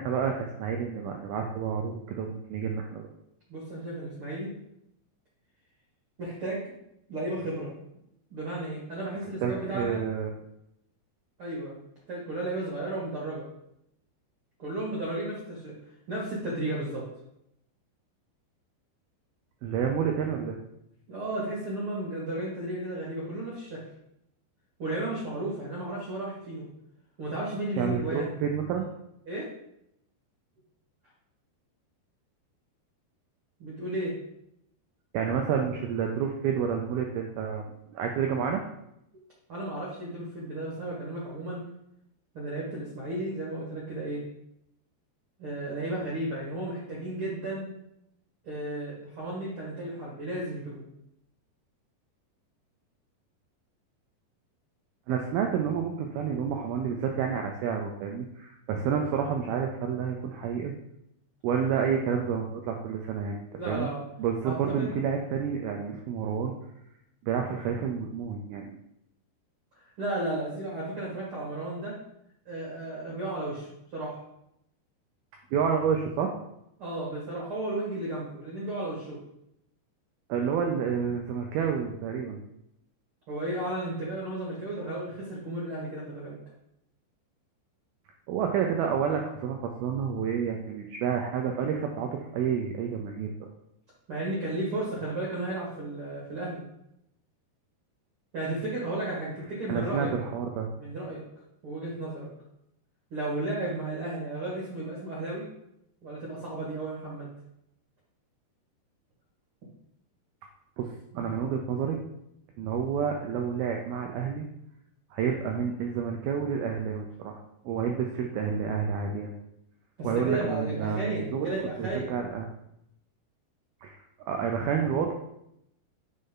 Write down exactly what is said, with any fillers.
احنا بقى كاسماعيلي نبقى نبعت له عروض كده ونيجي نحضر. بص انا شايف ان الاسماعيلي محتاج لعيبه خبره. بمعنى ايه؟ انا بحس السكواد محتاج بتاعنا آه، ايوه محتاج كلها لعيبه صغيره ومدرجه، كلهم مدرجين نفس التش... نفس التدريجه بالظبط. اللي هي مولي تاني ولا ايه؟ اه تحس ان هم مدرجين تدريجه كده غريبه، كلهم نفس الشكل واللعيبه مش معروفه، يعني انا ما اعرفش ولا واحد فيهم وما تعرفش مين اللي بيجيب يعني تروح اجوان. فين مثلا؟ ايه؟ بتقول ايه؟ يعني مثلا مش الدروب فيد ولا المولد، انت عايز تيجي معانا؟ انا ما اعرفش ايه الدور في البدايه، بس انا بكلمك عموما. انا لعبت الاسماعيلي زي ما قلت لك كده ايه، آه لعيبه غريبه، يعني هم محتاجين جدا. آه حماني بتاع الانتاج الحربي لازم يجيبوه. انا سمعت ان هم ممكن فعلا يجوا حماني بالذات يعني على سعره، فاهمني؟ بس انا بصراحه مش عارف هل ده هيكون حقيقي ولا اي كلام زي ما بيطلع كل سنه، يعني انت لا فاهم. لا بالذات برضه ان في اعتقد. لاعب تاني يعني اسمه مروان بيلعب في الخليفه المأمون يعني. لا لا لا سيبك، على فكره انا اتفرجت على مروان ده. آه آه بيقع على وشه بصراحه. بيقع على وشه صح؟ اه بصراحه هو الوينج اللي جنبه الاثنين بيقعوا على وشه. اللي هو ال- الزملكاوي تقريبا. هو ايه اعلن انتباه ان هو زملكاوي، ده هيقول خسر جمهور الاهلي كده خلي بالك. هو كده كده اول لك خسرانه خسرانه وايه يعني مش بايع حاجه، فقال يكسب تعاطف اي اي جماهير بقى. مع ان كان ليه فرصه خلي بالك انه هيلعب في ال- في الاهلي. يعني تفتكر اقول لك على حاجه، تفتكر من انا سمعت رايك الحوار ده. من رايك ووجهه نظرك لو لعب مع الاهلي هيغير اسمه يبقى اسمه اهلاوي، ولا تبقى صعبه دي قوي يا محمد؟ بص انا من وجهه نظري ان هو لو لعب مع الاهلي هيبقى من الزملكاوي للاهلاوي بصراحه، هو هيلبس تيشيرت اهلي اهلي عادي يعني. بس ده وهيقول كده لك يبقى يبقى انا من خاين، كده صغري يبقى كنت خاين. بشجع الاهلي. آه، هيبقى خاين الوضع.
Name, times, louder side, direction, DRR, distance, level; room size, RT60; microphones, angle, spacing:
voice 1, 0.0-3.1 9.4-10.3 19.6-20.6 27.8-28.9 35.1-38.6 55.1-60.7 61.4-63.9 64.2-66.5 67.2-68.8 75.5-76.3 80.3-82.4 88.3-93.5 99.7-100.7 110.8-112.0 112.6-114.5 115.1-117.4 117.7-119.3 120.0-122.5 123.8-124.0 124.3-125.1, right 7 dB, 90° right, 2 dB, 2.1 m, -29 dB
voice 2, 3.5-4.5 6.2-6.7 7.1-7.7 8.3-10.0 11.4-11.7 12.1-13.5 14.6-15.8 16.1-17.0 21.1-23.8 24.8-26.7 27.2-28.4 29.3-29.5 33.6-34.2 39.5-41.7 42.3-44.2 45.4-47.7 48.4-50.8 63.6-64.0 64.4-65.0 69.7-72.0 72.4-74.2 76.8-79.2 83.3-86.4 94.1-96.6 98.3-100.1 100.8-101.3 101.6-102.3 103.1-105.4 106.0-107.3 111.1-111.2 120.0-122.1, right 2 dB, 50° right, -5 dB, 1.7 m, -33 dB
8.5 x 5.5 x 3.9 m, 0.79 s
omnidirectional pair, 5.2 m